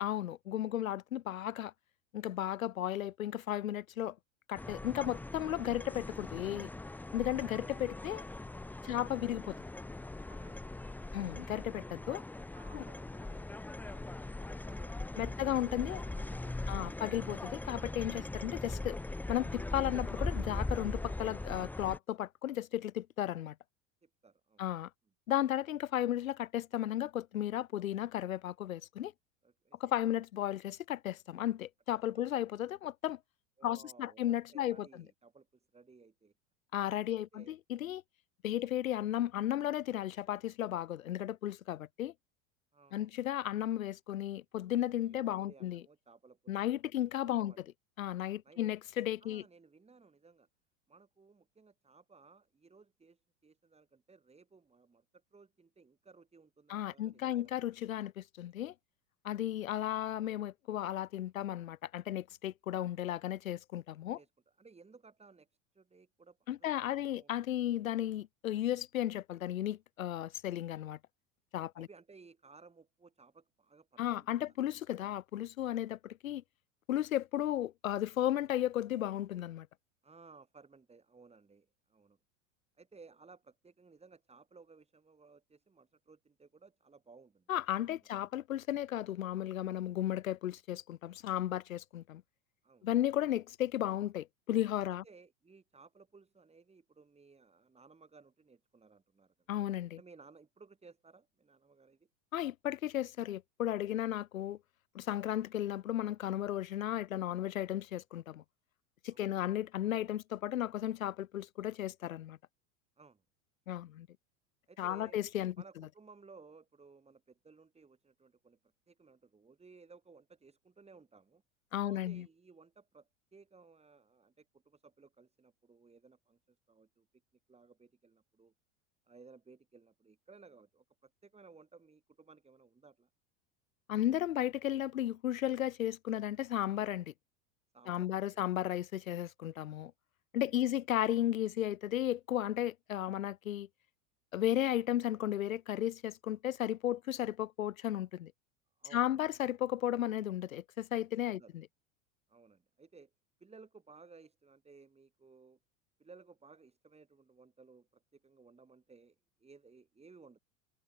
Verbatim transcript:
అవును. గుమగుమలాడుతుంది బాగా. ఇంక బాగా బాయిల్ అయిపోయి ఇంకా ఫైవ్ మినిట్స్‌లో కట్ ఇంకా మొత్తంలో గరిటె పెట్టకూడదు. ఏ ఎందుకంటే గరిటె పెడితే చాప విరిగిపోతది. హ్మ్. గరిటె పెట్టొద్దు. మెత్తగా ఉంటుంది. ఆ! పగిలిపోతది. కాబట్టి ఏం చేస్తారంటే జస్ట్ మనం తిప్పాలన్నప్పుడు కూడా జాక రెండు పక్కల ఆహ్, క్లాత్‌తో పట్టుకొని జస్ట్ ఇట్లా తిప్పుతారనమాట. తిప్పుతారు. అవును. ఆ! హ్మ్. దాని తర్వాత ఇంకా ఫైవ్ మినిట్స్‌లో కట్టేస్తాం అనంగా కొత్తిమీర, పుదీనా, కరివేపాకు వేసుకొని ఒక వేసి ఫైవ్ మినిట్స్ బాయిల్ చేసి కట్టేస్తాం. అంతే. చేపల పులుసు అయిపోతది. మొత్తం ప్రాసెస్ ఓహ్! Thirty okay. మినిట్స్‌లో అది అయిపోతుంది. చేపల పులుసు రెడీ అయితే. ఆ! Ready okay. అయిపోద్ది. ఇది వేడి వేడి అన్నం అన్నంలోనే తినాలి. చపాతీస్‌లో బాగోదు. ఎందుకంటే పులుసు కాబట్టి. అవును. మంచిగా అన్నం వేసుకొని పొద్దున్న తింటే వేడి వేడి బావుంటుంది. అన్నము, చేపల పులుసు నైట్‌కి ఇంకా అద్భుతమండి. బావుంటది. ఆ! నైట్‌కి నైట్ నెక్స్ట్ ఆ! డేకి నేను విన్నాను నిజంగా. మనకు ముఖ్యంగా చేప ఈరోజు చేసి చేసిన దానికంటే రేపు మ మరుసటి రోజు తింటే ఇంకా రుచి ఆ! ఉంటుందని నిజంగా ఇంకా నిజమేనా? ఇంకా రుచిగా అనిపిస్తుంది. అది అలా మేము ఎక్కువ అలా తింటామనమాట. అంటే నెక్స్ట్ డేకి కూడా ఉండేలాగానే చేసుకుంటాము. చేసుకుంటా. అంటే ఎందుకట్లా నెక్స్ట్ డే కూడా అంటే అంటే అది, చేప అది దాని యూఎస్‌పీ అని చెప్పాలి. దాని యూనిక్ ఆహ్, సెల్లింగ్ అనమాట మేబీ చేపలకి. అంటే ఈ కారం, ఉప్పు చేపకి బాగా ఆ! అంటే పడుతుందా? పులుసు కదా! పులుసు అనేటప్పటికి పులుసు ఎప్పుడూ అది ఫర్మెంట్ అయ్యే కొద్దీ బావుంటుందనమాట. ఆ! ఫర్మెంటే అవునండి. అవును. అయితే అలా ప్రత్యేకంగా నిజంగా చేపలు ఒక విషయంలో వచ్చేసి మరుసటి రోజు తింటే కూడా చాలా బావుంటుంది. ఆ! అంటే మీరు చేపల పులుసనే కాదు. మామూలుగా మనం గుమ్మడికాయ పులుసు చేసుకుంటాం. సాంబార్ చేసుకుంటాం. అవును. ఇవన్నీ కూడా నెక్స్ట్ డేకి బావుంటాయి. పులిహోర అయితే ఈ చేపల పులుసు అనేది ఇప్పుడు మీ ఆహ్, నానమ్మ గారి నుండి నేర్చుకున్నారంటున్నారు కదా! అవునండి. అంటే మీ నాన్న ఇప్పటికి చేస్తారా? మీ నానమ్మ గారు ఇది? ఆ! ఇప్పటికి చేస్తారు. ఎప్పుడు అడిగినా నాకు ఇప్పుడు సంక్రాంతికెళ్ళినప్పుడు మనం కనుమ రోజున ఇట్లా నాన్ వెజ్ ఐటెమ్స్ చేసుకుంటాము. చికెను అవును. అన్ని అన్ని ఐటెమ్స్‌తో పాటు నా కోసం చేపల పులుసు కూడా చేస్తారనమాట. అవును. అవునండి. అయితే చాలా టేస్టీ మన అనిపిస్తదది. కుటుంబంలో ఇప్పుడు మన పెద్దల నుండి వచ్చినటువంటి కొన్ని ప్రత్యేకమైన అంటే రోజు ఏదో ఒక వంట చేసుకుంటూనే ఉంటాము. అయితే అవునండి. ఈ వంట ప్రత్యేకం ఆహ్, అంటే కుటుంబ సభ్యులు కలిసినప్పుడు ఏదైనా ఫంక్షన్స్ కావచ్చు, పిక్నిక్ లాగా బయటికెళ్ళినప్పుడు ఆహ్, ఏదైనా బయటికెళ్ళినప్పుడు ఎక్కడైనా కావచ్చు. ఒక ప్రత్యేకమైన వంట మీ కుటుంబానికి ఏమైనా ఉందా అట్లా? అందరం బయటకెళ్ళినప్పుడు యూజువల్‌గా చేసుకునేదంటే సాంబారండి. సాంబార్. సాంబారు, సాంబార్ రైస్ చేసేసుకుంటాము. అంటే ఈజీ క్యారీయింగ్ ఈజీ అయితది. ఎక్కువ అంటే ఆహ్, మనకి వేరే ఐటెమ్స్ అనుకోండి, వేరే కర్రీస్ చేసుకుంటే సరిపోవచ్చు, సరిపోకపోవచ్చు అని ఉంటుంది. అవునండి. సాంబార్ సరిపోకపోవడం అనేది ఉండదు. ఎక్సెస్ అయితేనే ఉండదు. అయితుంది. అవునండి. అయితే పిల్లలకు బాగా ఇష్టం అంటే మీకు పిల్లలకు బాగా ఇష్టమైనటువంటి వంటలు ప్రత్యేకంగా వండమంటే ఏది ఏవి వండుతారు?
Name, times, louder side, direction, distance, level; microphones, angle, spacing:
voice 1, 0.0-1.7 2.1-4.1 4.5-6.7 7.1-8.2 8.9-9.6 11.1-12.2 12.7-12.8 15.2-16.0 16.7-19.0 19.3-23.5 24.6-24.9 25.3-29.1 29.8-33.2 33.6-35.0 36.7-38.0 38.4-42.1 42.9-45.8 46.5-47.5 48.0-49.4 56.7-58.7 59.2-64.2 66.5-71.0 71.5-71.9 74.0-76.4 76.9-79.7 87.5-92.2 92.8-95.0 99.5-100.0 102.3-104.6 104.9-108.4 109.0-112.4 113.7-114.1 114.8-115.9 121.7-122.3 133.9-137.1 137.9-139.9 140.3-143.7 144.3-148.3 148.9-151.7, left 12 dB, 85° left, 1.4 m, -34 dB
sound 1, 4.5-22.0, left 2 dB, 5° left, 0.5 m, -40 dB
voice 2, 10.3-11.1 12.5-15.5 15.9-17.1 24.0-24.6 29.4-29.8 32.1-32.3 33.6-36.3 37.3-37.5 38.6-38.7 42.7-43.1 45.1-46.6 47.2-47.6 48.4-48.6 49.2-50.5 50.9-55.0 55.3-57.5 59.3-59.4 64.2-64.3 64.6-65.5 65.7-67.3 71.8-74.5 80.0-82.2 82.8-87.5 88.1-88.3 92.6-92.9 95.0-99.3 99.9-102.1 109.1-109.3 113.0-113.2 114.7-115.2 115.6-118.6 118.9-121.4 121.8-127.1 127.5-128.5 129.1-133.1 137.7-138.5 140.4-141.1 148.8-149.3 151.3-151.5 152.3-153.1 153.4-155.6 156.0-159.2 159.4-160.4, right 4 dB, 15° right, 4.0 m, -59 dB
hypercardioid pair, 95°, 40 cm